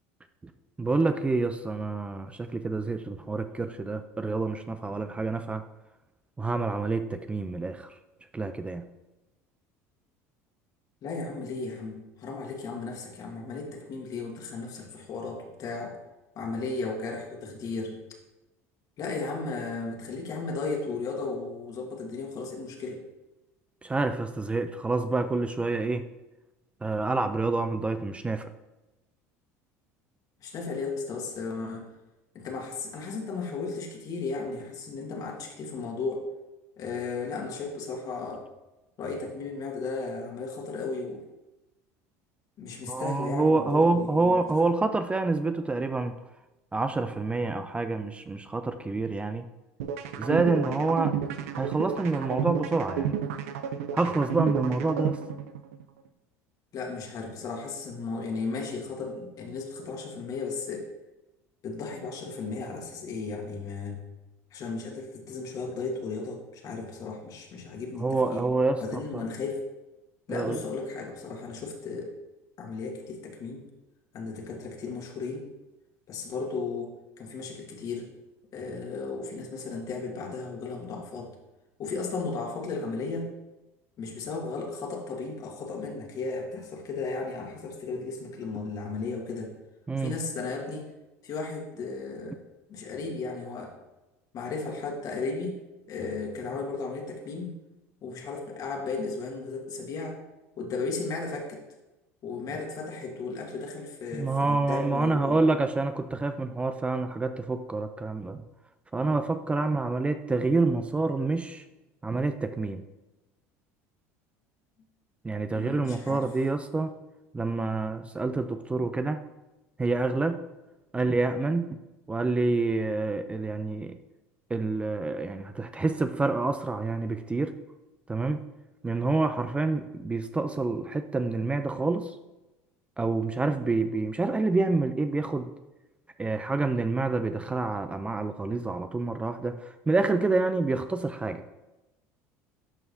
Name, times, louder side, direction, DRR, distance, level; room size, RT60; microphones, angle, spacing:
voice 1, 0.8-5.6 6.4-7.9 8.3-8.9 23.8-26.1 26.8-28.5 42.9-46.2 46.7-49.4 50.2-51.2 51.5-53.3 53.9-55.2 68.0-69.3 70.3-70.6 89.9-90.2 104.2-108.4 108.9-111.6 112.0-112.8 115.2-116.9 117.3-119.2 119.8-120.4 120.9-121.8 122.1-124.0 124.5-127.5 128.1-128.4 128.8-132.2 133.0-135.5 136.2-141.4, right 3 dB, 15° right, 9 dB, 0.4 m, -27 dB
voice 2, 11.0-16.0 16.3-18.0 19.0-23.0 30.4-31.9 32.3-36.2 36.8-38.4 39.0-41.2 42.6-44.4 56.7-60.9 61.6-64.0 64.5-68.4 68.8-69.6 70.3-72.1 72.6-73.7 74.1-75.5 76.1-78.1 78.5-81.3 81.8-83.3 84.0-89.5 90.0-90.9 91.2-92.4 92.7-93.7 94.3-95.6 95.9-97.6 98.0-100.2 100.6-101.6 102.2-105.4 115.5-116.2, left 4 dB, 50° left, 1 dB, 1.6 m, -35 dB
sound 1, 49.8-55.8, right 8 dB, 85° right, 0.5 m, -31 dB
11.5 x 4.6 x 2.7 m, 1.0 s
supercardioid pair, 90°, 8 cm